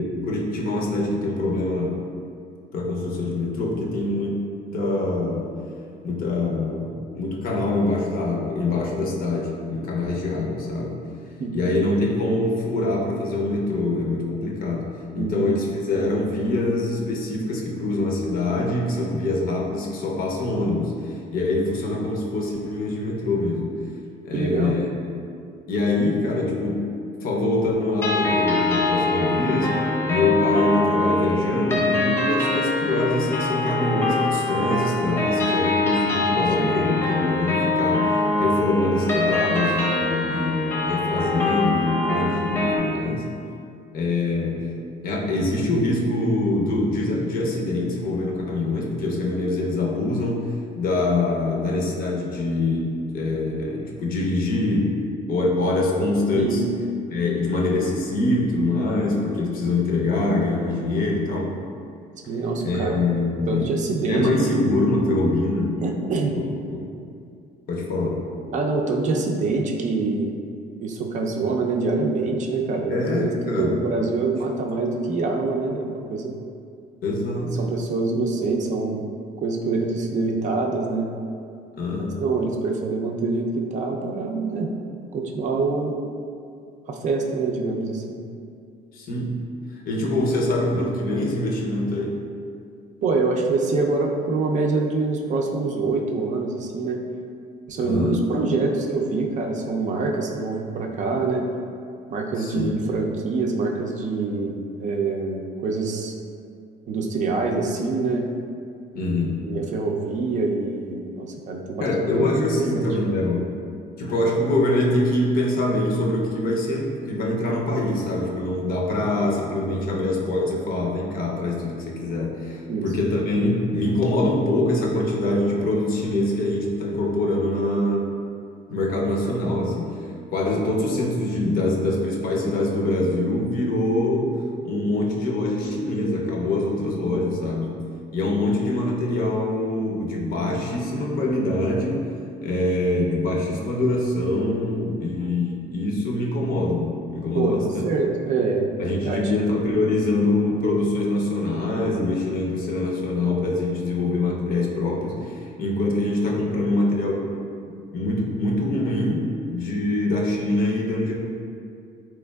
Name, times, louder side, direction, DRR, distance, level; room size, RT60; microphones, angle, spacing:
voice 1, 0.0-2.0 2.7-4.4 4.7-5.5 6.0-11.0 11.5-14.9 15.1-23.7 24.2-24.9 25.7-26.9 27.2-29.8 30.1-43.3 43.9-44.7 45.0-55.0 55.3-56.6 57.1-61.5 62.6-63.7 64.1-65.8 66.4-66.9 67.7-68.3 72.9-73.8 77.0-77.7 81.8-82.2 88.9-89.3 89.9-92.2 97.8-98.2 102.4-102.7 108.9-109.3 111.8-113.5 114.0-128.1 128.7-137.7 138.1-142.1 142.4-147.7 148.2-148.3 148.8-157.3 157.9-161.2, left 2 dB, 60° left, -2 dB, 0.6 m, -24 dB
voice 2, 15.2-15.6 24.3-24.8 36.6-36.7 56.4-56.7 62.3-63.0 63.5-64.6 65.8-66.4 68.5-70.4 70.8-76.4 77.6-79.0 79.4-81.1 82.0-84.7 85.1-86.0 86.9-88.2 93.0-97.0 97.7-101.5 102.1-106.1 106.9-108.3 109.4-111.9 112.2-112.9 122.7-122.9 137.1-137.3 147.3-149.3, right 3 dB, 45° right, 1 dB, 0.4 m, -25 dB
sound 1, 28.0-42.8, left 2 dB, 15° left, 0.6 m, -23 dB
3.4 x 3.0 x 2.2 m, 2.3 s
cardioid pair, 110°, 17 cm